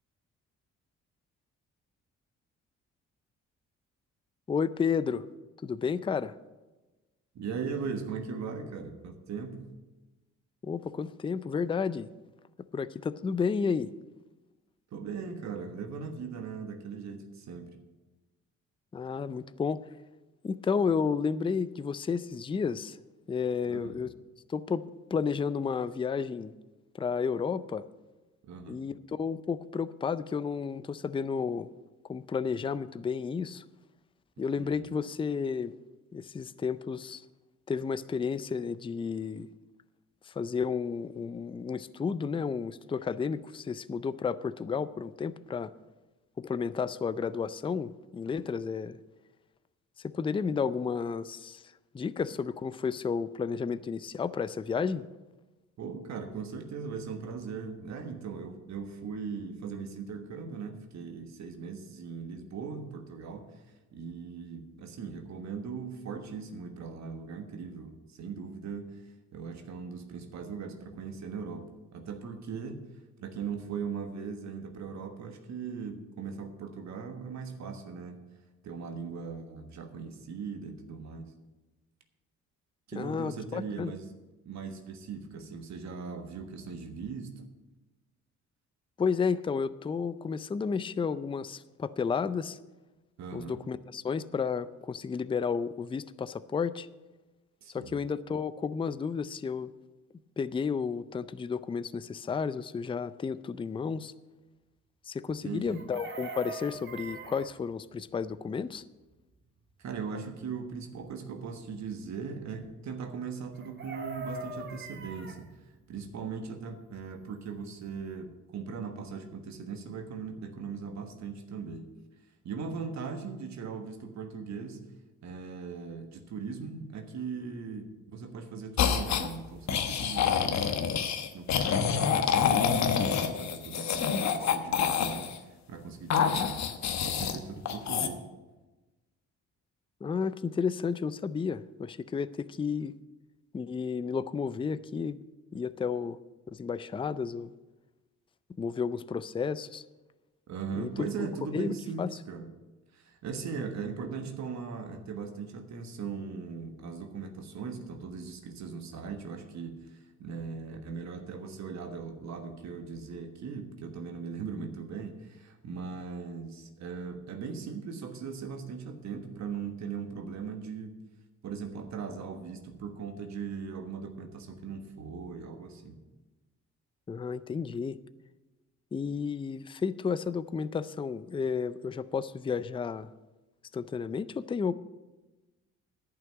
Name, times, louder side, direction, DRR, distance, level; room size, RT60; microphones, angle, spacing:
voice 1, 4.5-5.2 5.6-6.3 10.6-12.1 12.7-13.9 18.9-19.8 20.4-23.0 23.3-24.1 24.5-24.9 25.1-26.5 26.9-27.8 28.7-31.7 32.0-33.6 34.4-35.7 36.1-37.2 37.7-39.5 40.2-45.7 46.4-49.0 50.0-55.0 83.0-83.9 89.0-92.6 93.3-96.9 97.7-99.7 100.4-104.1 105.1-108.8 140.0-142.9 143.5-145.2 145.5-146.2 146.5-147.5 148.6-149.8 150.7-151.3 151.5-151.7 152.0-152.1 177.1-178.0 178.9-183.1 183.7-184.7, left 6 dB, 15° left, 15 dB, 0.4 m, -32 dB
voice 2, 7.3-9.7 14.9-17.7 23.7-23.9 28.4-28.8 34.6-34.9 55.8-63.6 63.9-69.0 69.3-72.9 73.2-78.2 78.6-81.3 82.9-84.1 84.4-87.5 93.2-93.7 97.6-97.9 105.4-105.8 109.8-115.6 115.9-121.9 122.4-124.9 125.2-130.8 131.3-136.6 137.0-138.2 150.5-152.5 152.9-171.0 171.4-176.0, right 5 dB, 65° right, 5 dB, 1.3 m, -39 dB
Chicken rooster, 105.7-107.5 113.6-115.4 117.6-117.7 118.0-118.2, right 2 dB, 40° right, 1.8 m, -41 dB
sound 1, 128.8-129.3 129.7-135.4 136.1-137.4 137.7-138.1, left 7 dB, 65° left, 1.0 m, -27 dB
11.0 x 5.9 x 8.8 m, 1.1 s
cardioid pair, 90°, 30 cm